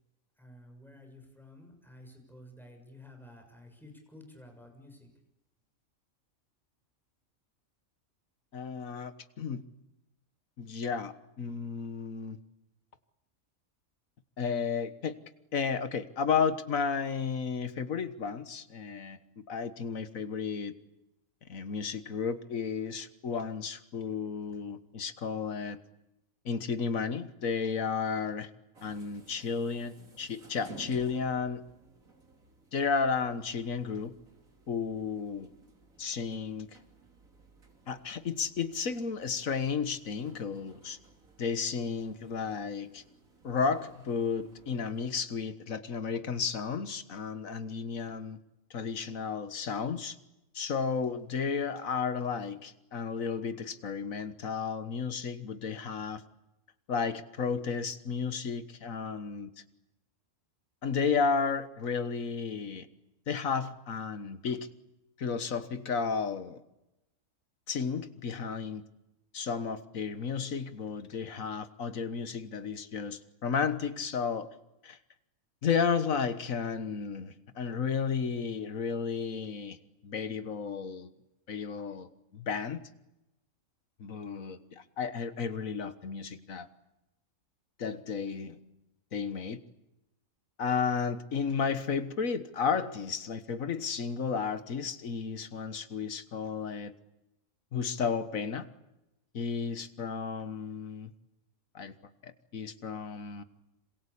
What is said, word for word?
Uh, where are you from? I suppose that you have a, a huge culture about music. Uh, yeah. Mm, uh, c- uh, okay. About my favorite bands, uh, I think my favorite uh, music group is ones who is called Inti Money. They are an Chilean, Chi- yeah, Chilean. They are an Chilean group who sing. Uh, it's it's a strange thing because they sing like rock, but in a mix with Latin American sounds and Andean traditional sounds. So they are like a little bit experimental music, but they have like protest music, and and they are really they have a big philosophical thing behind some of their music, but they have other music that is just romantic. So they are like an a really really variable variable band. But yeah, I, I I really love the music that that they they made. And in my favorite artist, my favorite single artist is one who is called Gustavo Pena. He's from I forget. He's from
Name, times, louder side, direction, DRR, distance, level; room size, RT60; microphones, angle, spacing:
voice 1, 0.4-5.1, left 1 dB, ahead, 3 dB, 6.8 m, -52 dB
voice 2, 8.5-9.1 9.4-9.6 10.6-12.4 14.4-15.2 15.5-19.2 19.5-20.7 21.5-25.8 26.4-28.5 28.8-31.6 32.7-34.1 34.7-35.5 36.0-36.7 37.9-41.0 41.4-43.0 43.4-48.4 48.7-50.2 50.5-56.2 56.9-59.5 60.8-62.9 63.3-64.7 65.2-66.6 67.7-68.8 69.3-74.5 74.8-75.0 75.6-79.8 80.0-81.1 81.5-82.8 84.0-86.7 87.8-88.6 89.1-89.6 90.6-96.9 97.7-98.7 99.3-101.1 101.7-101.9 102.2-103.4, left 5 dB, 75° left, 11 dB, 1.8 m, -33 dB
closing elevator doors moving elevator, 28.7-45.2, right 3 dB, 80° right, 3.7 m, -57 dB
27.0 x 26.0 x 8.5 m, 0.96 s
omnidirectional pair, 1.4 m